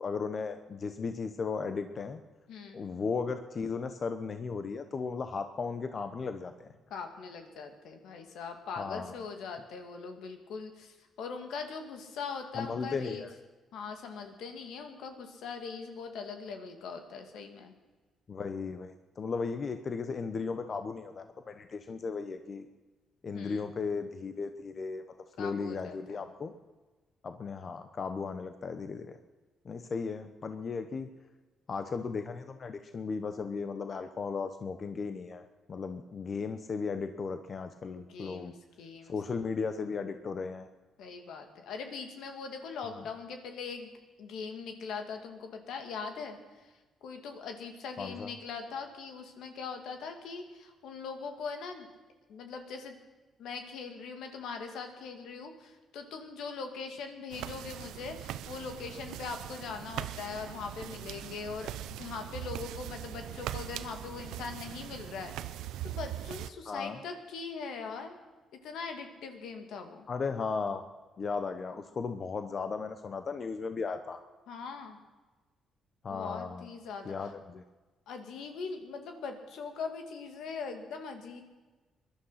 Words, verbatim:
अगर उन्हें जिस भी चीज से वो एडिक्ट हैं, हम्म। वो अगर चीज उन्हें सर्व नहीं हो रही है तो वो मतलब हाथ पांव उनके कांपने लग जाते हैं। कांपने लग जाते हैं भाई साहब, पागल से हाँ, हो जाते हैं वो लोग बिल्कुल। और उनका जो गुस्सा होता है, उनका संभलते नहीं है। रेज, हाँ समझते नहीं है, उनका गुस्सा रेज बहुत अलग लेवल का होता है सही में। वही वही तो मतलब वही है कि एक तरीके से इंद्रियों पे काबू नहीं होता है ना, तो मेडिटेशन से वही है कि इंद्रियों हम्म। पे धीरे धीरे मतलब काबू स्लोली हो जाता ग्रेजुअली है। आपको अपने, हाँ, काबू आने लगता है धीरे धीरे। नहीं सही है, पर ये है कि आजकल तो देखा नहीं है तुमने, एडिक्शन भी बस अब ये मतलब अल्कोहल और स्मोकिंग के ही नहीं है, मतलब गेम से भी एडिक्ट हो रखे हैं आजकल लोग, गेम्स गेम्स। सोशल मीडिया से भी एडिक्ट हो रहे हैं। सही बात है। अरे बीच में वो देखो, हाँ। लॉकडाउन के पहले एक गेम निकला था, तुमको पता है, याद है? कोई तो अजीब सा कौन गेम सा? निकला था कि उसमें क्या होता था कि उन लोगों को है ना, मतलब जैसे मैं खेल रही हूँ, मैं तुम्हारे साथ खेल रही हूँ, तो तुम जो लोकेशन भेजोगे मुझे, वो लोकेशन पे आपको जाना होता है और वहाँ पे मिलेंगे। और जहाँ पे लोगों को, मतलब बच्चों को, अगर वहाँ पे वो इंसान नहीं मिल रहा है तो बच्चों ने सुसाइड हाँ। तक की है यार। इतना एडिक्टिव गेम था वो। अरे हाँ, याद आ गया, उसको तो बहुत ज्यादा मैंने सुना था, न्यूज में भी आया था। हाँ, बहुत हाँ, ही ज्यादा याद है मुझे। अजीब ही, मतलब बच्चों का भी चीजें एकदम अजीब।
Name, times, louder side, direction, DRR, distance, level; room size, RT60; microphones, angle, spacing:
voice 1, 0.0-2.2 2.7-6.7 8.8-9.1 12.5-13.3 18.3-22.7 23.2-25.0 25.4-26.5 27.2-29.2 29.6-31.1 31.7-38.5 39.0-40.7 42.9-43.0 48.0-48.3 66.6-67.0 70.1-70.8 71.2-74.2 76.0-76.7 77.0-77.6, left 5 dB, 45° left, 8 dB, 1.0 m, -36 dB
voice 2, 2.5-2.8 6.9-13.2 13.7-17.7 23.3-23.8 25.4-26.3 37.9-39.1 41.0-43.9 44.2-46.7 47.0-51.9 52.3-53.0 53.4-65.6 65.8-68.2 68.6-70.1 74.5-75.0 76.1-77.3 78.1-81.4, left 5 dB, 80° left, 5 dB, 2.3 m, -41 dB
sound 1, 57.3-66.5, right 12 dB, 90° right, 0.5 m, -41 dB
21.0 x 12.0 x 5.8 m, 1.3 s
cardioid pair, 90°, 0 cm